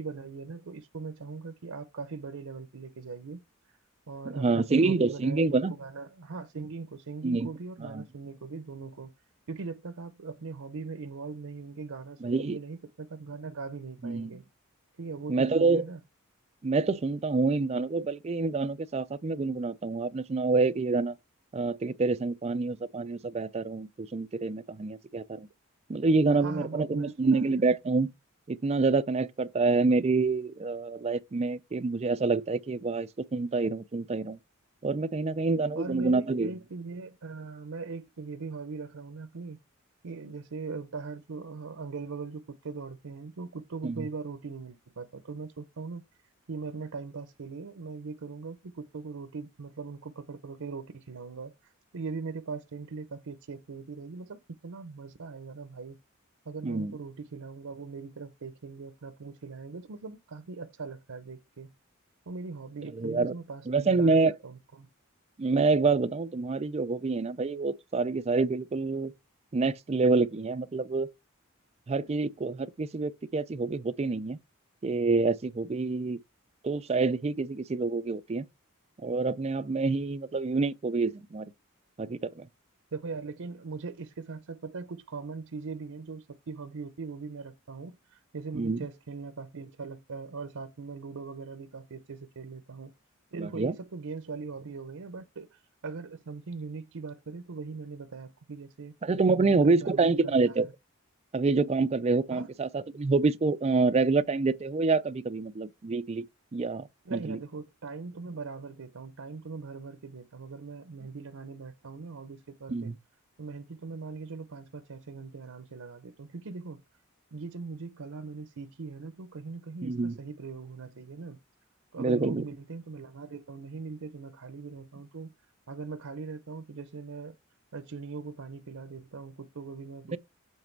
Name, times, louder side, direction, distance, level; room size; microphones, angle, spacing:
voice 1, 0.0-3.4 4.1-9.1 9.5-14.4 15.0-16.0 26.3-27.4 35.7-39.6 40.0-46.1 46.5-56.0 56.5-61.7 62.3-64.9 82.9-92.9 93.3-99.0 99.4-100.7 102.3-102.5 107.0-112.9 113.4-116.8 117.3-121.4 121.9-125.3 125.7-127.4 127.7-130.2, right 4 dB, 80° right, 0.6 m, -40 dB
voice 2, 4.3-5.7 7.2-7.5 7.8-8.1 12.2-12.6 14.0-14.4 15.3-15.8 16.6-21.1 21.5-25.5 25.9-28.1 28.5-34.4 34.8-36.5 43.8-44.1 56.6-57.0 62.9-63.3 63.7-64.3 65.4-69.1 69.5-71.1 71.9-74.4 74.8-76.2 76.6-78.5 79.0-81.5 82.0-82.5 88.5-88.9 93.4-93.7 99.0-100.7 101.3-106.3 106.5-107.4 112.7-113.0 119.8-120.2 122.0-122.4 130.1-130.2, right 3 dB, 30° right, 0.4 m, -27 dB
7.3 x 3.3 x 4.4 m
head